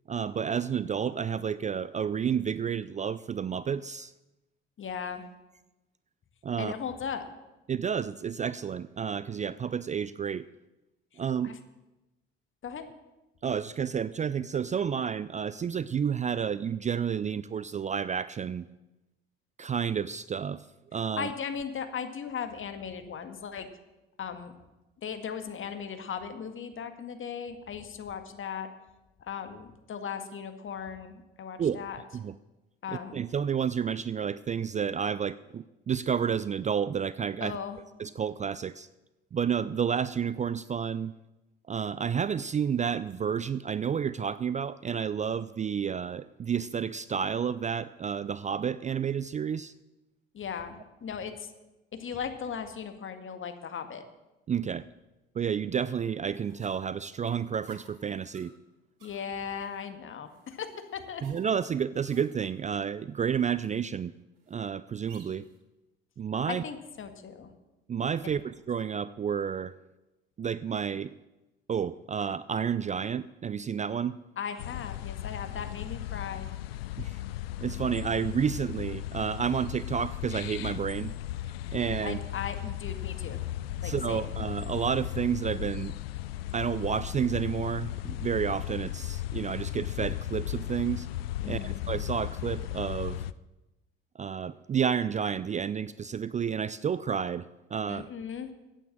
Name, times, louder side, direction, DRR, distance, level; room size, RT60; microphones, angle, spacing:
voice 1, 0.1-4.1 6.4-6.7 7.7-10.4 11.2-11.5 13.4-18.7 19.6-20.7 20.9-21.3 31.6-31.8 32.1-32.4 33.1-37.6 38.0-38.9 39.3-41.1 41.7-49.7 54.5-54.9 55.3-58.5 61.2-64.1 64.5-65.5 66.2-66.6 67.9-69.7 70.4-71.1 71.7-74.2 77.0-77.2 77.6-81.1 81.7-82.2 83.8-85.9 86.5-91.1 91.4-93.2 94.2-97.5 97.7-98.1, right 7 dB, 25° right, 17 dB, 0.4 m, -30 dB
voice 2, 4.8-5.2 6.6-7.2 11.1-11.6 12.6-12.9 21.2-23.7 24.2-24.5 25.0-28.7 29.2-32.0 32.8-33.1 37.4-37.8 50.3-51.5 52.0-54.0 59.0-61.2 66.5-67.5 74.4-76.5 82.0-83.4 83.8-84.3 91.4-91.8 97.9-98.5, left 7 dB, 45° left, 8 dB, 1.9 m, -37 dB
sound 1, 56.3-65.6, right 5 dB, 80° right, 2.4 m, -60 dB
sound 2, 74.6-93.3, left 14 dB, 80° left, 0.5 m, -36 dB
15.0 x 9.1 x 7.4 m, 1.0 s
figure-of-eight pair, 55°, 29 cm